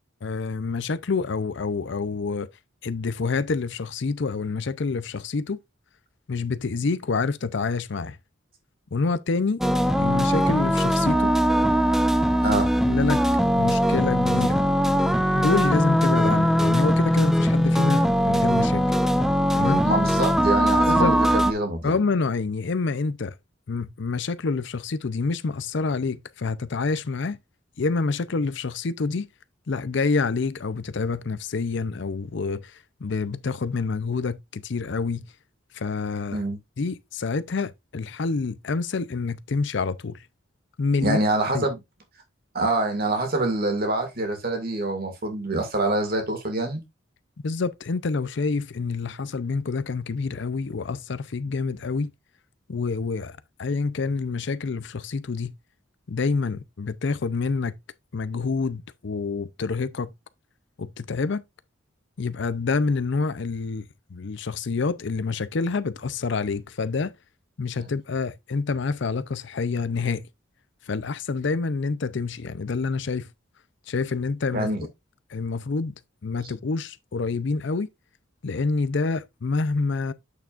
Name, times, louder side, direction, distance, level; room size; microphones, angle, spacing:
voice 1, 0.2-2.5 2.8-5.6 6.3-8.2 8.9-9.6 10.0-11.3 12.5-13.2 13.5-14.6 15.4-18.8 19.6-19.8 20.9-21.2 21.8-23.4 23.7-27.4 27.8-29.3 29.7-35.2 35.7-36.4 36.8-40.2 40.8-41.2 41.5-41.7 47.4-52.1 52.7-55.5 56.1-57.8 58.1-60.1 60.8-61.4 62.2-63.9 64.1-67.1 67.6-70.2 70.9-73.3 73.9-74.7 75.3-75.9 76.2-77.9 78.4-80.1, left 4 dB, 60° left, 0.5 m, -27 dB
sound 1, 9.6-21.5, equal, ahead, 0.5 m, -21 dB
voice 2, 19.8-21.9 36.3-36.6 41.0-41.8 42.5-46.8 67.8-67.9 74.5-74.9, right 2 dB, 45° right, 2.2 m, -25 dB
8.2 x 6.9 x 2.5 m
head